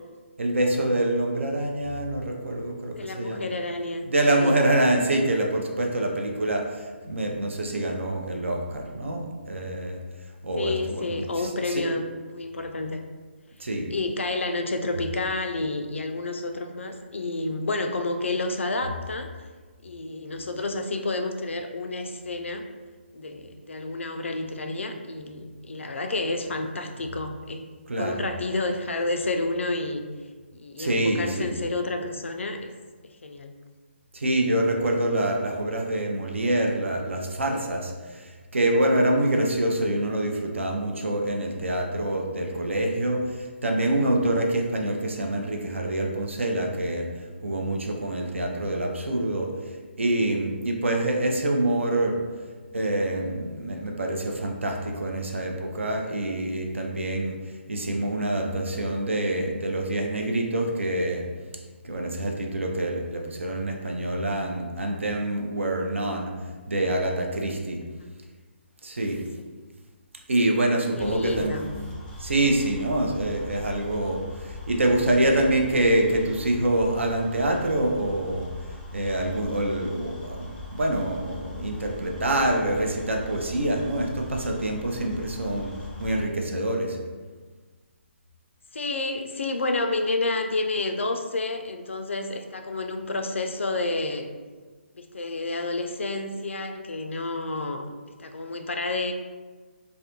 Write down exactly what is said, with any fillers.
El beso del hombre araña, no recuerdo, creo que de la mujer llama. araña. De la mujer araña, sí, que la, por supuesto la película, me, no sé si ganó el Oscar, ¿no? Eh, o sí, el, sí, o un premio sí. muy importante. Sí. Y Cae la noche tropical y, y algunos otros más. Y bueno, como que los adapta y nosotros así podemos tener una escena de, de alguna obra literaria y, y la verdad que es fantástico. Eh, claro. Por un ratito dejar de ser uno y, y sí, enfocarse sí. en ser otra persona es, es genial. Sí, yo recuerdo la, las obras de Molière, la, las farsas, que bueno, era muy gracioso y uno lo disfrutaba mucho en el teatro del colegio. También un autor aquí español que se llama Enrique Jardí Alponcela, que jugó mucho con el teatro del absurdo. Y, y pues ese humor eh, me, me pareció fantástico en esa época. Y también hicimos una adaptación de, de Los Diez Negritos, que, que bueno, ese es el título que le pusieron en español a And Them Were None, de Agatha Christie. Sí, y bueno, supongo que también, sí, sí, ¿no? Es, es algo, ¿y te gustaría también que, que tus hijos hagan teatro o, eh, algún, o, bueno, interpretar, recitar poesía, ¿no? Estos pasatiempos siempre son muy enriquecedores. Sí, sí, bueno, mi nena tiene doce, entonces está como en un proceso de, viste, de adolescencia que no... muy para de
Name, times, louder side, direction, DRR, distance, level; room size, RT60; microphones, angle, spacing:
voice 1, 0.4-3.5 4.0-10.0 10.4-11.3 11.7-11.8 13.6-13.9 27.9-28.2 30.8-31.5 34.1-47.1 47.4-49.7 50.0-52.2 52.7-61.3 61.8-66.3 66.7-67.8 68.8-69.2 70.3-71.6 72.2-78.5 78.9-87.0, right 1 dB, 85° right, 2 dB, 0.5 m, -26 dB
voice 2, 2.9-4.1 4.3-4.6 10.6-13.0 13.9-19.3 19.8-22.6 23.1-27.7 28.0-30.1 30.5-32.7 33.2-33.5 68.0-68.1 69.2-69.3 71.0-71.7 88.7-94.3 94.9-97.9 98.2-99.1, left 2 dB, 85° left, 5 dB, 0.3 m, -30 dB
sound 1, 71.0-86.2, left 1 dB, 10° left, 0.4 m, -40 dB
2.4 x 2.1 x 2.9 m, 1.4 s
figure-of-eight pair, 145°, 7 cm